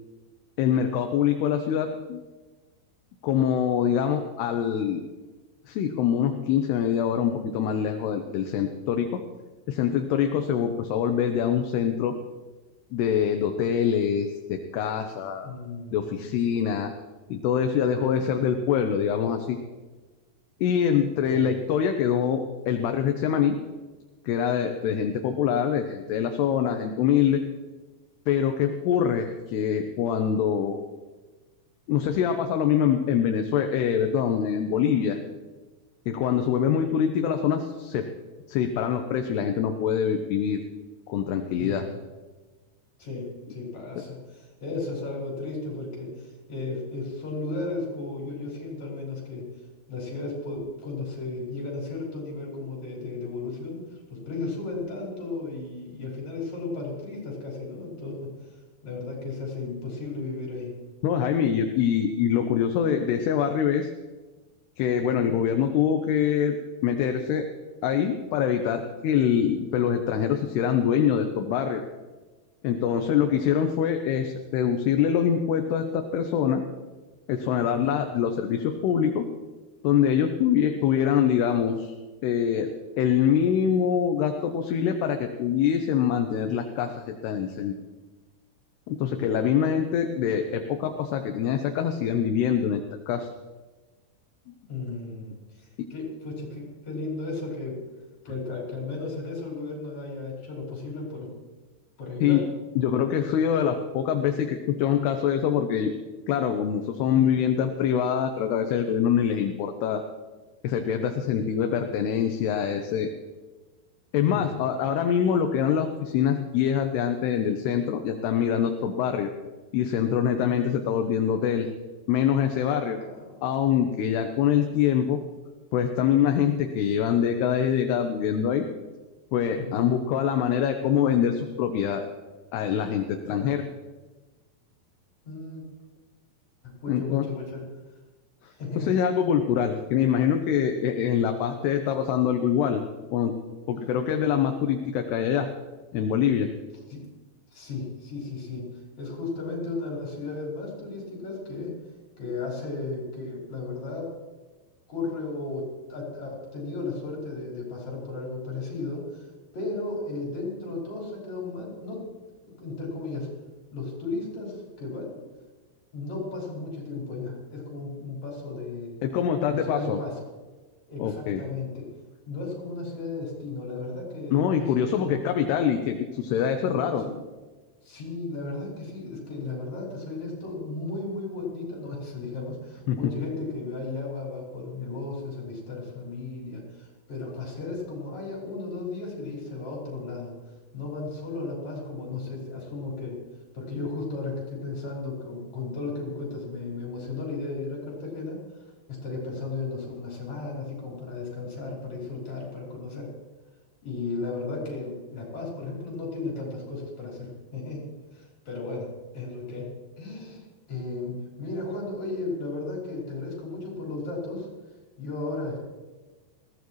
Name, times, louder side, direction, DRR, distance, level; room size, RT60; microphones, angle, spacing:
voice 1, 0.6-2.2 3.2-5.0 5.7-9.1 9.7-12.1 12.9-15.5 15.9-16.9 17.3-19.6 20.6-23.6 24.3-27.4 28.3-30.8 31.9-35.2 36.1-38.1 38.5-40.6 41.1-41.8 61.0-63.9 64.8-66.6 66.8-67.5 67.8-71.8 72.6-76.6 77.3-79.2 79.8-81.9 82.2-87.8 88.9-93.3 94.5-94.6 102.2-102.4 102.8-105.9 106.3-110.0 110.6-113.1 114.1-119.3 119.7-121.7 122.1-123.0 123.4-125.2 125.7-128.7 129.3-132.1 132.5-133.6 136.9-137.3 138.8-142.8 143.1-143.3 143.7-145.5 145.9-146.5 169.0-170.0 171.0-171.4 174.3-177.0 182.9-183.1, left 8 dB, 75° left, 5 dB, 2.8 m, -24 dB
voice 2, 15.4-16.4 21.3-21.6 36.7-36.8 41.6-41.9 43.0-49.4 49.9-58.3 58.8-60.7 72.9-73.5 77.6-77.9 89.0-89.3 94.7-97.8 98.2-101.3 102.0-102.4 107.0-107.4 111.4-111.7 114.3-114.5 120.4-120.7 122.9-123.4 129.6-129.8 133.3-133.5 135.2-135.6 136.6-137.6 138.4-138.9 146.9-147.0 147.5-148.6 149.0-151.7 152.2-154.1 154.9-159.3 159.5-162.0 162.4-163.3 163.7-165.2 165.9-168.9 169.4-170.1 170.9-171.9 172.3-175.2 177.0-177.2 177.8-190.3 190.7-193.2 193.5-198.4 198.9-203.1 203.8-207.9 208.1-208.9 209.1-214.5 215.0-215.6, left 3 dB, 40° left, -3 dB, 6.5 m, -35 dB
21.0 x 17.0 x 3.2 m, 1.2 s
omnidirectional pair, 5.1 m